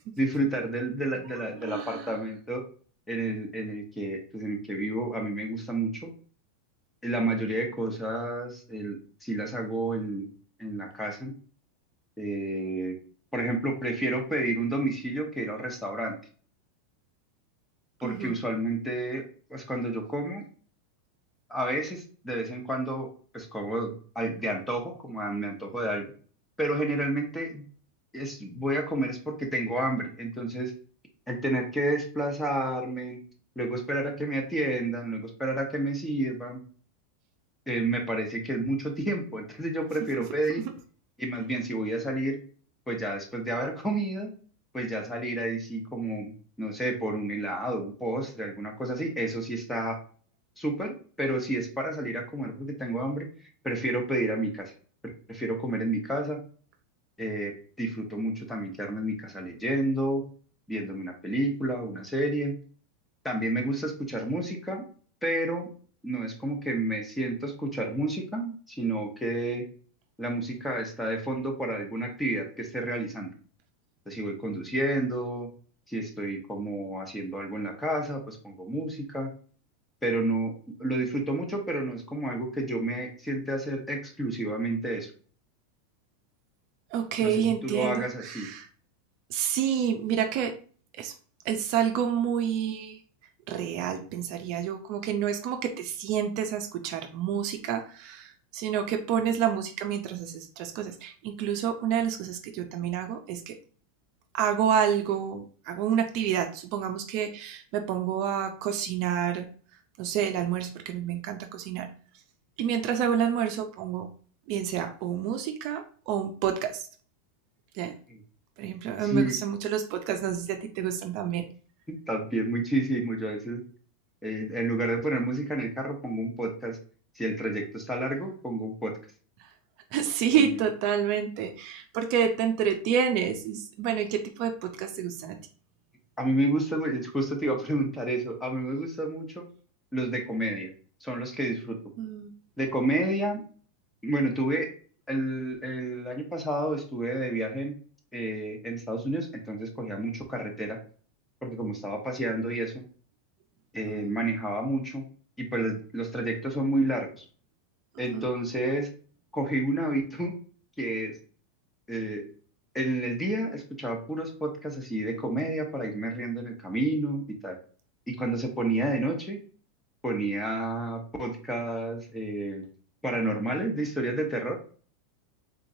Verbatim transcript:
disfrutar del, de la- de la- del apartamento en el, en el que, pues, en el que vivo, a mí me gusta mucho. La mayoría de cosas el, sí las hago en, en la casa. Eh, por ejemplo, prefiero pedir un domicilio que ir a un restaurante, porque Ujú. usualmente, pues cuando yo como, a veces, de vez en cuando, pues como al- de antojo, como a- me antojo de algo, pero generalmente es, voy a comer es porque tengo hambre. Entonces, el tener que desplazarme, luego esperar a que me atiendan, luego esperar a que me sirvan, eh, me parece que es mucho tiempo. Entonces yo prefiero pedir y más bien si voy a salir, pues ya después de haber comido, pues ya salir ahí sí como, no sé, por un helado, un postre, alguna cosa así. Eso sí está súper, pero si es para salir a comer porque tengo hambre, prefiero pedir a mi casa. Pre- Prefiero comer en mi casa. Eh, disfruto mucho también quedarme en mi casa leyendo, viéndome una película, una serie. También me gusta escuchar música, pero no es como que me siento a escuchar música, sino que la música está de fondo para alguna actividad que esté realizando. Entonces, si voy conduciendo, si estoy como haciendo algo en la casa, pues pongo música, pero no, lo disfruto mucho, pero no es como algo que yo me siente hacer exclusivamente eso. Ok, No sé si tú lo entiendo. hagas así. Sí, mira que es, es algo muy real, pensaría yo, como que no es como que te sientes a escuchar música, sino que pones la música mientras haces otras cosas. Incluso una de las cosas que yo también hago es que hago algo, hago una actividad, supongamos que me pongo a cocinar, no sé, el almuerzo, porque a mí me encanta cocinar. Y mientras hago el almuerzo pongo, bien sea o música o un podcast. ¿Ya? Por ejemplo, a mí me gustan Sí, mucho los podcasts, no sé si a ti te gustan también. también muchísimo. Yo a veces, eh, en lugar de poner música en el carro, pongo un podcast. Si el trayecto está largo, pongo un podcast. Sí, También. totalmente, porque te entretienes. Bueno, ¿y qué tipo de podcast te gustan a ti? A mí me gusta, mu- es justo te iba a preguntar eso. A mí me gustan mucho los de comedia. Son los que disfruto. Mm, De comedia, bueno, tuve el, el año pasado estuve de viaje eh, en Estados Unidos, entonces cogía mucho carretera, porque como estaba paseando y eso, eh, manejaba mucho y pues los trayectos son muy largos. ujú. Entonces, cogí un hábito que es, eh, en el día escuchaba puros podcasts así de comedia para irme riendo en el camino y tal. Y cuando se ponía de noche, ponía podcasts eh, paranormales de historias de terror.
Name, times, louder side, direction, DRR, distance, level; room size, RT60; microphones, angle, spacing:
voice 1, 0.2-2.6 3.1-6.1 7.0-10.3 10.6-11.3 12.2-13.0 13.3-16.2 18.0-19.2 19.5-20.5 21.5-23.1 23.3-26.0 26.6-27.6 28.1-30.7 31.3-33.2 33.6-36.6 37.7-40.7 41.2-42.4 42.9-44.3 44.7-50.0 50.6-53.3 53.6-54.7 55.3-56.4 57.2-60.2 60.7-62.5 63.2-64.8 65.2-65.7 66.0-69.6 70.2-73.3 74.1-75.5 75.9-79.3 80.0-80.5 80.8-85.1 87.2-88.5 118.1-118.2 119.0-119.4 121.9-123.6 124.2-126.8 127.1-128.9 130.3-130.6 136.2-139.5 139.9-140.7 141.0-141.8 142.6-143.4 144.0-144.7 145.1-147.7 148.1-150.8 151.4-152.8 153.7-155.1 155.4-157.2 158.0-158.9 159.3-160.4 160.8-161.1 161.9-162.2 162.7-167.6 168.1-169.4 170.0-172.6 173.0-174.6, right 1 dB, 10° left, 2 dB, 1.0 m, -30 dB
voice 2, 1.5-2.1 18.0-18.4 40.5-40.6 86.9-88.7 89.3-90.6 90.9-91.1 91.4-93.0 93.5-103.6 104.3-109.5 110.0-111.9 112.6-114.1 114.5-116.9 117.7-117.9 118.6-121.5 129.4-129.5 129.9-135.4 142.0-142.3 153.9-154.1 158.1-158.3, right 8 dB, 55° right, 6 dB, 0.5 m, -29 dB
3.8 x 2.9 x 2.7 m, 0.41 s
hypercardioid pair, 120°, 0 cm